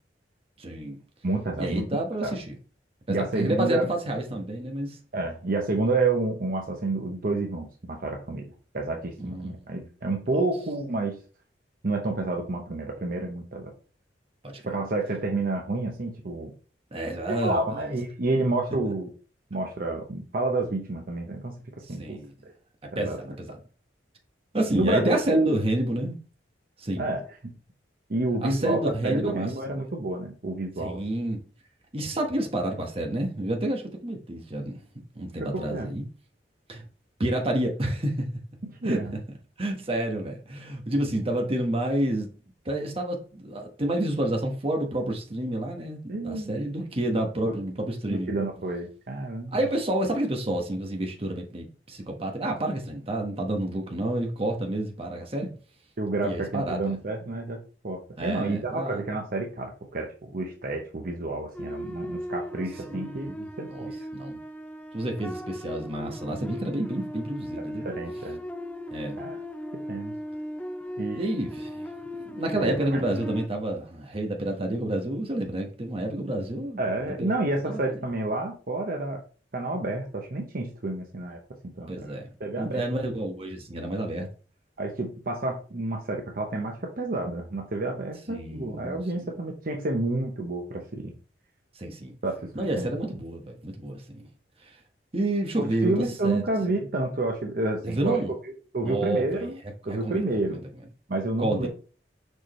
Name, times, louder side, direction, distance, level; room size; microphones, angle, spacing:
voice 1, 0.6-1.0 1.6-2.5 3.1-5.0 9.2-9.9 10.3-10.4 14.4-14.5 16.9-17.9 21.9-22.3 22.9-23.6 24.5-26.2 26.8-27.1 28.4-29.8 30.8-31.4 31.9-34.8 35.1-36.0 36.7-36.8 37.2-38.3 38.8-39.2 39.6-42.3 42.6-48.3 49.5-55.5 56.2-57.0 58.2-59.0 62.9-64.4 64.9-67.9 68.9-69.2 71.1-71.8 72.2-77.3 77.6-78.0 81.9-84.3 88.3-89.4 91.7-92.1 92.5-94.3 95.1-96.4 97.8-98.3 98.8-99.5 99.9-100.6 101.4-101.7, right 1 dB, 35° right, 1.2 m, -29 dB
voice 2, 1.2-1.9 2.2-2.4 3.1-3.9 5.1-8.5 8.7-11.2 11.8-13.7 14.7-16.5 17.4-19.1 19.5-21.5 21.9-22.2 22.9-23.2 24.7-25.5 27.0-27.5 28.1-31.0 35.4-35.9 38.8-39.1 46.1-46.5 47.4-47.5 48.1-49.6 56.0-57.6 57.8-63.3 63.6-63.9 67.6-68.4 69.2-69.4 69.7-70.1 71.0-71.2 72.5-73.0 76.8-79.2 79.5-81.4 81.8-82.1 82.4-82.8 84.2-84.3 84.8-91.1 92.2-92.9 95.6-98.2 98.7-99.6 99.8-100.6 101.1-101.7, right 2 dB, 50° right, 0.8 m, -29 dB
sound 1, 61.5-73.5, equal, 10° left, 0.5 m, -37 dB
6.4 x 4.8 x 3.1 m
head